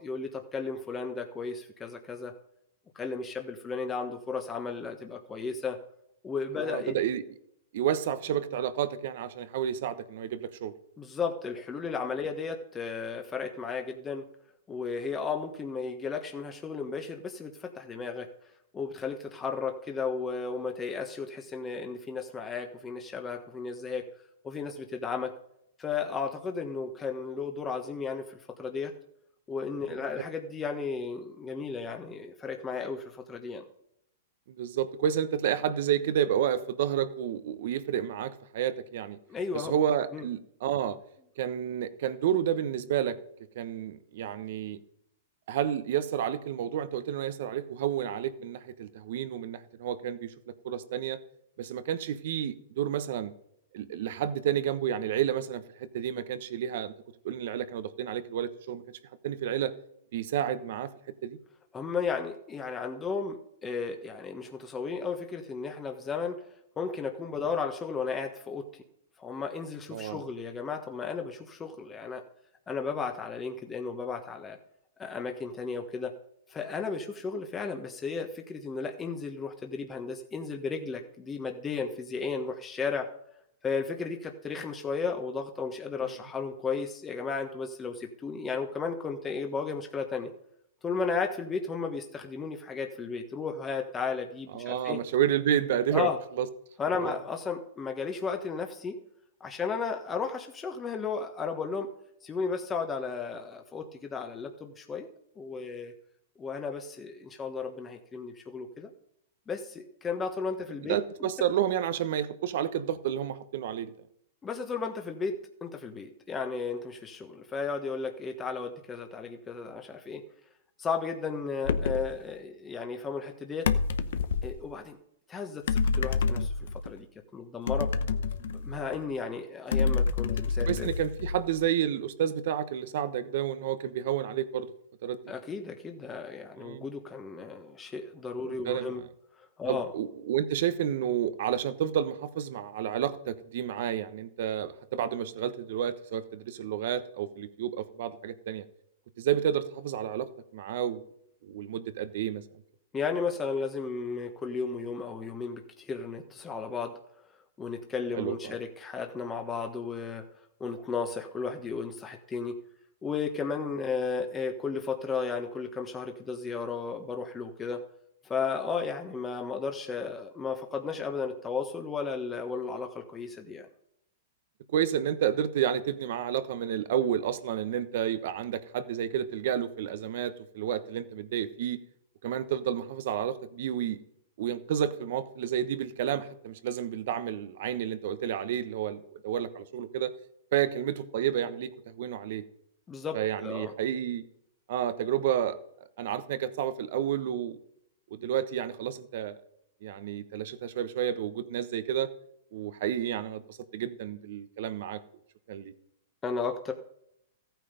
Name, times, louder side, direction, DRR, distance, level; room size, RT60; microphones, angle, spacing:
voice 1, 0.0-2.3 2.9-5.8 6.2-6.9 11.0-14.3 14.7-18.3 18.7-24.0 24.4-25.3 25.8-28.9 29.5-33.6 39.3-39.7 40.1-40.2 61.7-66.4 66.8-68.8 69.2-72.2 72.7-74.6 75.0-76.1 76.5-83.1 83.6-90.3 90.8-95.0 95.9-96.2 96.8-99.0 99.4-101.9 102.2-105.1 105.4-105.9 106.4-108.9 109.5-111.3 114.4-120.2 120.8-123.7 124.4-125.0 125.3-127.1 127.3-127.9 128.5-130.9 135.3-139.0 139.4-139.9 152.9-157.0 157.6-160.2 160.6-162.6 163.0-167.8 168.2-173.7 192.9-193.7 206.2-206.7, left 5 dB, 15° left, 4 dB, 1.3 m, -34 dB
voice 2, 6.6-7.2 7.7-10.7 29.9-30.0 34.6-39.2 39.5-41.0 41.4-43.2 43.5-44.8 45.5-50.3 50.6-51.2 51.6-53.3 53.7-56.9 57.2-58.8 59.2-59.7 60.1-60.9 61.2-61.4 69.9-70.2 94.5-96.1 96.4-96.5 97.0-97.1 110.9-113.9 128.4-128.5 130.7-134.7 135.0-135.2 136.6-136.8 138.5-138.9 139.7-148.6 149.2-151.0 151.4-152.4 158.1-158.5 174.7-181.8 182.2-184.0 184.4-190.1 190.5-192.4 193.1-194.2 194.7-195.6 196.0-197.6 198.1-199.4 199.8-202.1 202.5-205.0 205.5-205.7, right 10 dB, 60° right, 12 dB, 1.1 m, -30 dB
sound 1, 121.6-122.1 123.6-124.6 125.7-126.9 127.7-129.0 129.7-131.6, left 5 dB, 75° left, 0.8 m, -28 dB
14.5 x 9.2 x 5.2 m, 0.75 s
hypercardioid pair, 140°, 0 cm